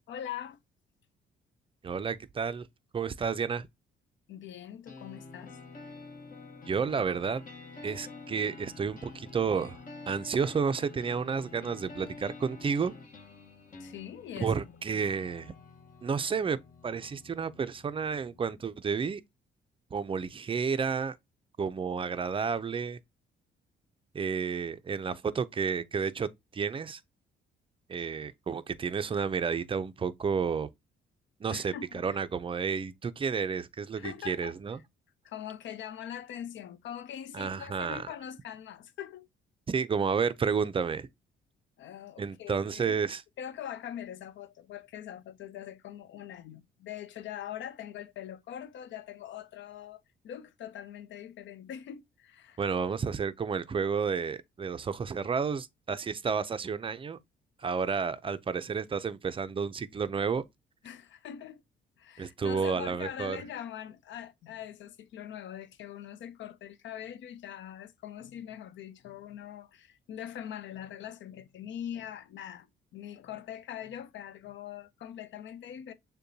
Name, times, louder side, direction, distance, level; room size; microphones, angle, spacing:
voice 1, 0.1-0.6 4.3-5.6 13.8-15.0 31.5-32.2 34.0-34.5 35.2-39.3 41.8-43.0 43.4-52.6 60.8-61.6 62.0-72.7 72.9-75.9, left 10 dB, 70° left, 0.5 m, -42 dB
voice 2, 1.8-2.7 2.9-3.7 6.7-7.4 7.8-9.8 10.1-12.9 14.4-15.5 16.0-16.6 16.8-19.2 19.9-21.2 21.6-23.0 24.1-26.3 26.5-27.0 27.9-30.7 31.4-34.8 37.3-38.0 39.7-41.1 42.2-43.2 52.6-57.2 57.6-60.4 62.2-63.4, right 6 dB, 25° right, 0.4 m, -31 dB
sound 1, 4.9-18.8, left 3 dB, 45° left, 1.1 m, -49 dB
6.6 x 2.2 x 2.6 m
cardioid pair, 90°, 20 cm